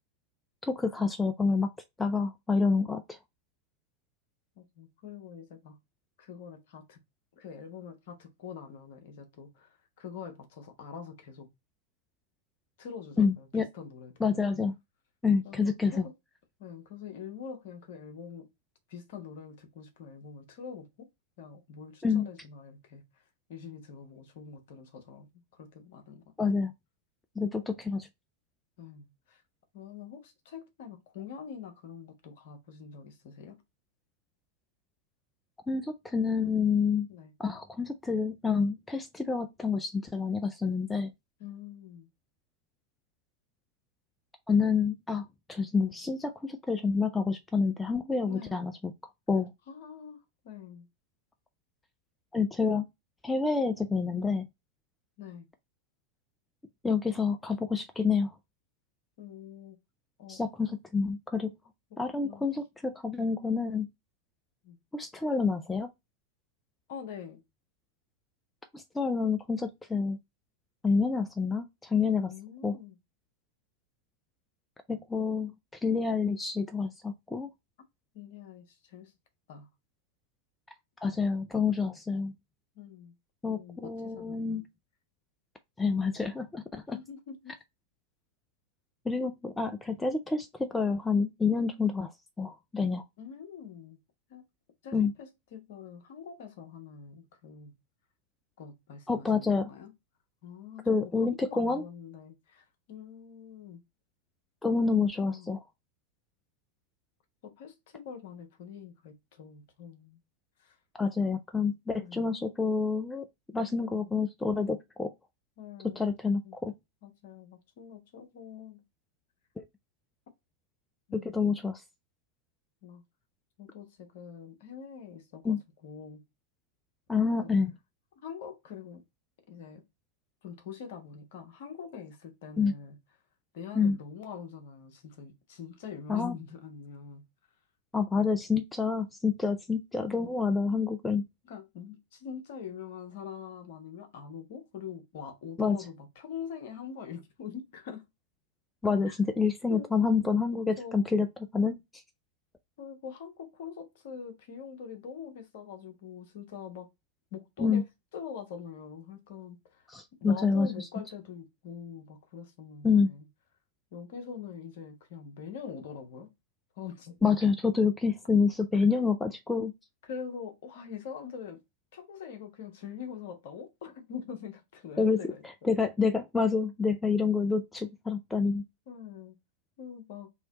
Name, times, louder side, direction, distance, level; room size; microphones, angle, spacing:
voice 1, 0.6-1.7 2.0-3.2 13.2-13.7 14.2-14.7 15.2-16.1 22.0-22.3 26.4-26.7 27.4-28.1 35.7-37.1 37.4-41.1 44.5-48.9 49.3-49.5 52.3-52.9 53.2-54.5 56.8-58.3 60.3-61.5 62.0-63.9 64.9-65.9 68.7-70.2 70.8-72.3 72.6-72.8 74.9-75.5 75.8-77.5 81.0-82.3 83.4-84.6 85.8-87.0 89.1-92.1 92.4-93.0 94.9-95.1 99.1-99.7 100.9-101.8 104.6-105.6 111.0-113.2 113.5-115.1 115.8-116.7 119.6-119.7 121.1-121.8 125.4-125.6 127.1-127.7 132.6-132.7 133.7-134.0 136.1-136.3 137.9-141.2 145.6-145.8 148.8-151.3 151.5-152.0 157.6-157.8 159.9-160.9 162.8-163.1 167.2-169.7 175.0-175.2 175.6-178.6, left 5 dB, 10° left, 0.4 m, -28 dB
voice 2, 4.6-5.8 6.2-7.0 7.4-11.5 12.8-13.5 13.7-14.5 15.4-16.1 16.6-18.5 18.9-21.1 21.4-23.0 23.5-26.2 28.8-29.4 29.7-33.6 37.1-37.3 41.4-42.1 48.2-48.6 49.7-50.9 55.2-55.5 59.2-59.8 60.2-60.4 61.9-62.4 64.6-64.8 66.9-67.4 72.3-73.0 78.1-79.1 79.5-79.7 82.7-83.1 83.4-84.6 86.9-87.6 93.2-94.0 94.3-94.5 94.8-97.7 98.6-99.9 100.4-103.8 105.2-105.5 107.4-110.2 110.6-110.8 112.0-112.3 113.5-114.1 115.6-116.1 116.4-116.6 117.0-118.8 121.1-121.4 122.8-123.0 123.6-125.6 125.8-126.2 127.4-127.5 128.2-129.0 129.5-129.8 130.4-133.0 133.5-137.2 140.1-140.3 141.4-148.0 149.1-149.2 149.7-149.9 150.8-151.1 152.8-156.9 157.3-157.8 158.1-163.3 163.9-166.3 166.7-167.3 168.9-169.0 170.0-171.6 171.9-175.7 178.9-179.4 179.8-180.3, left 7 dB, 55° left, 1.0 m, -44 dB
3.1 x 2.9 x 3.9 m
figure-of-eight pair, 90°, 0 cm